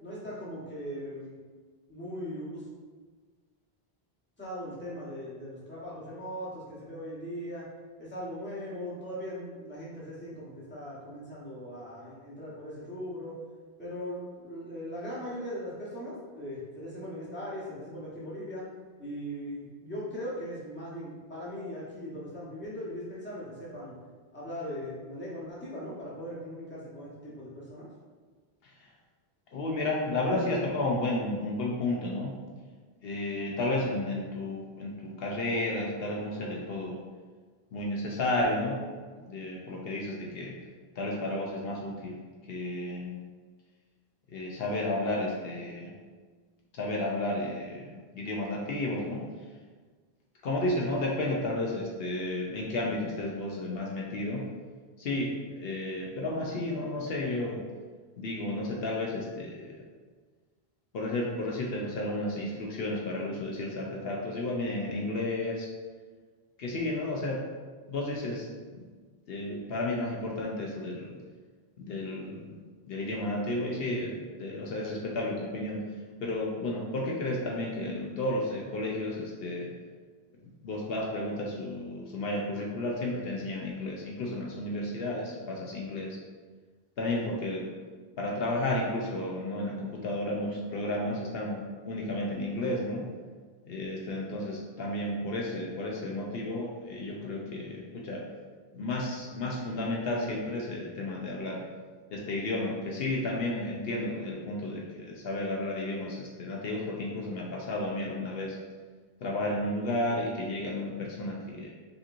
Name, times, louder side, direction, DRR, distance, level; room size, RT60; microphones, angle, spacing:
voice 1, 0.0-1.4 1.9-2.6 4.4-7.7 8.0-13.4 13.8-18.7 19.0-24.0 24.3-27.9, equal, 10° left, -8 dB, 1.1 m, -39 dB
voice 2, 29.5-32.3 33.0-37.0 37.7-38.8 39.2-40.5 41.0-42.2 42.5-43.1 44.3-45.9 46.7-49.3 50.4-54.4 55.0-57.6 58.2-59.8 60.9-65.7 66.6-67.4 67.9-68.5 68.7-68.8 69.3-71.1 71.8-72.6 72.9-75.8 76.2-79.7 80.4-86.2 87.0-87.6 88.2-93.0 93.6-98.3 98.7-101.6 102.1-108.6 109.2-111.7, left 1 dB, 70° left, -2 dB, 0.8 m, -32 dB
5.2 x 2.9 x 2.5 m, 1.5 s
omnidirectional pair, 1.0 m